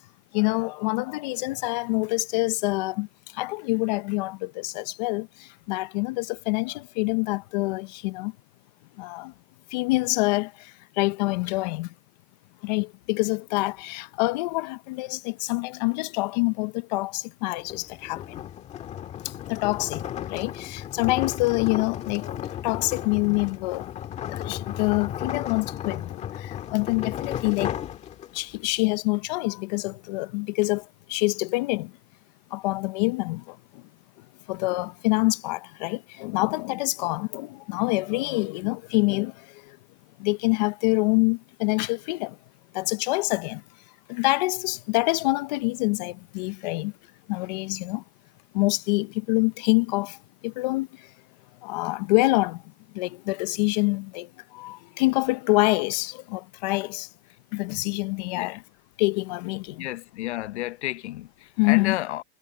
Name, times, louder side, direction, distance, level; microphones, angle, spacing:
voice 1, 0.3-3.1 3.4-5.3 5.7-8.3 9.0-9.3 9.7-10.5 11.0-11.9 12.6-18.2 19.5-20.0 20.3-23.9 24.4-27.8 28.3-30.8 31.1-31.9 32.5-33.5 34.5-39.3 40.2-42.3 42.7-43.6 44.1-46.9 47.3-48.0 48.5-50.2 50.4-50.9 51.6-52.6 52.9-54.3 54.5-57.1 57.5-58.6 59.0-59.9 61.6-61.9, left 25 dB, 40° left, 0.7 m, -26 dB
sound 1, 17.6-28.6, left 10 dB, 20° left, 1.7 m, -34 dB
voice 2, 59.8-62.2, left 15 dB, 85° left, 0.8 m, -31 dB
supercardioid pair, 165°, 33 cm